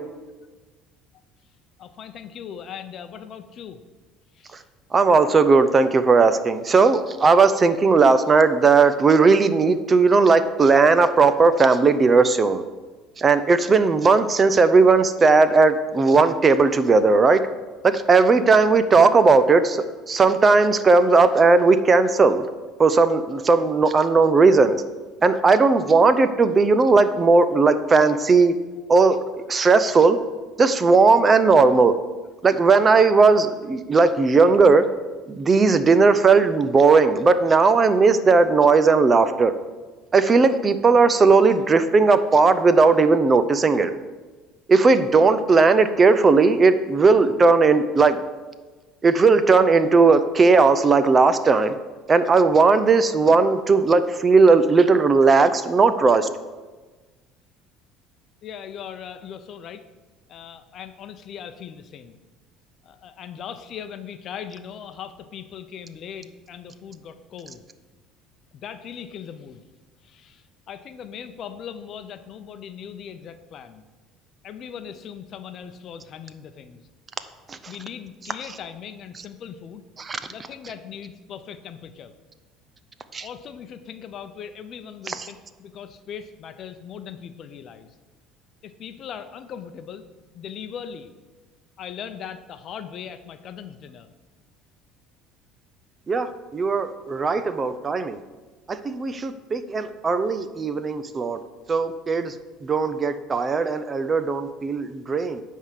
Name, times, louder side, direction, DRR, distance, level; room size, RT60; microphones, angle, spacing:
voice 1, 1.8-3.8 4.3-4.6 58.4-59.8 60.3-62.2 62.8-67.6 68.5-69.6 70.0-73.9 74.4-76.9 77.7-79.8 80.3-82.1 83.2-88.0 88.6-90.0 90.3-91.1 91.8-94.1, left 8 dB, 55° left, 10 dB, 0.6 m, -39 dB
voice 2, 4.9-12.6 13.2-17.5 17.8-22.5 22.8-24.8 25.2-28.6 28.9-30.2 30.6-32.0 32.4-34.9 35.3-39.5 40.1-43.9 44.7-48.2 49.0-51.8 52.1-56.3 77.5-77.8 80.0-80.2 83.1-83.3 85.1-85.3 96.1-98.2 98.7-101.4 101.7-105.4, right 4 dB, 30° right, 12 dB, 0.6 m, -17 dB
9.5 x 3.7 x 6.5 m, 1.3 s
supercardioid pair, 90°, 0 cm